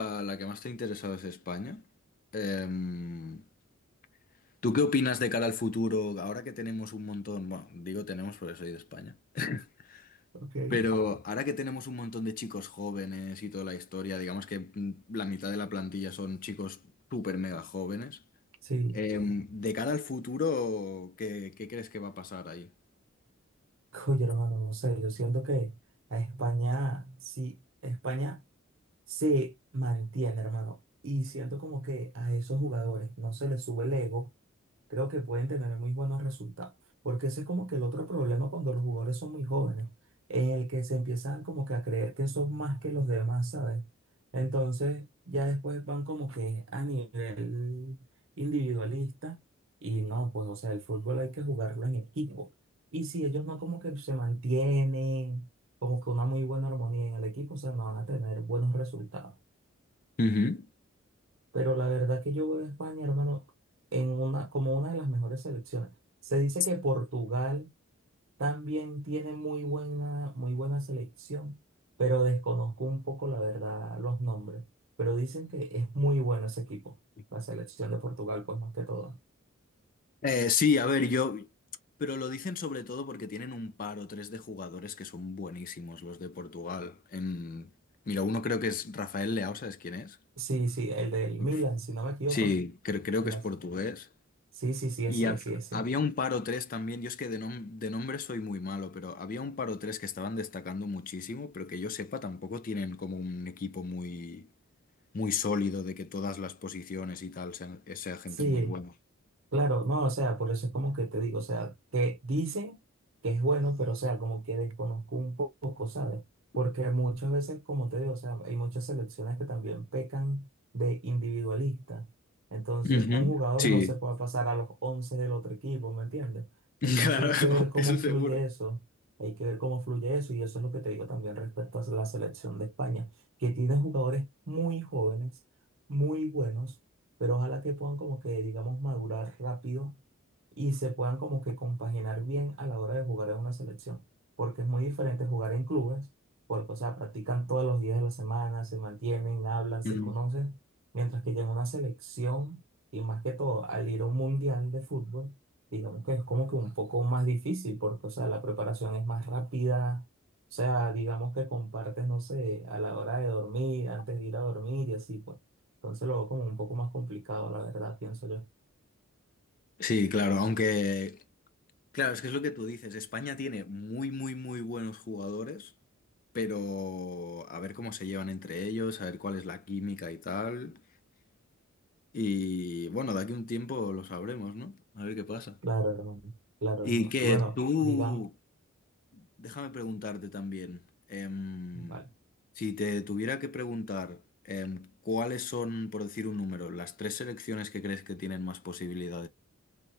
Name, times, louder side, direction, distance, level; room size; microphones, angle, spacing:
voice 1, 0.0-1.8 2.3-3.4 4.6-10.0 10.7-16.8 17.1-18.2 18.9-22.7 60.2-60.7 80.2-81.5 82.0-87.7 88.1-90.2 91.4-91.5 92.3-94.1 95.1-95.4 95.7-104.5 105.1-108.9 122.8-123.3 123.6-123.9 126.8-128.4 149.8-150.1 169.8-171.2 171.9-175.7 176.3-180.8 182.1-185.5 186.8-188.3 189.4-190.8 191.1-192.0 192.6-194.2 194.5-199.3, left 4 dB, 40° left, 0.4 m, -33 dB
voice 2, 10.3-10.8 18.6-19.0 23.9-25.7 26.1-27.6 27.8-28.4 29.1-30.8 31.0-34.3 34.9-36.7 37.0-39.9 40.3-43.8 44.3-48.0 48.4-49.4 49.8-52.5 52.9-55.5 55.8-59.3 61.5-63.4 63.9-65.9 66.2-67.7 68.4-71.6 72.0-74.6 75.0-77.0 77.3-79.2 90.4-92.6 93.2-93.4 94.6-95.8 108.4-108.8 109.5-112.8 113.2-116.2 116.5-120.5 120.7-122.1 122.5-126.5 126.8-128.8 129.2-133.1 133.4-135.4 135.9-136.7 137.2-140.0 140.6-144.0 144.4-146.1 146.5-150.6 150.9-152.6 152.9-155.3 155.7-160.0 160.5-165.4 165.8-168.4 185.6-186.3 186.6-187.5 187.8-188.2 191.7-192.1, right 2 dB, 65° right, 0.7 m, -31 dB
3.4 x 3.1 x 2.6 m
head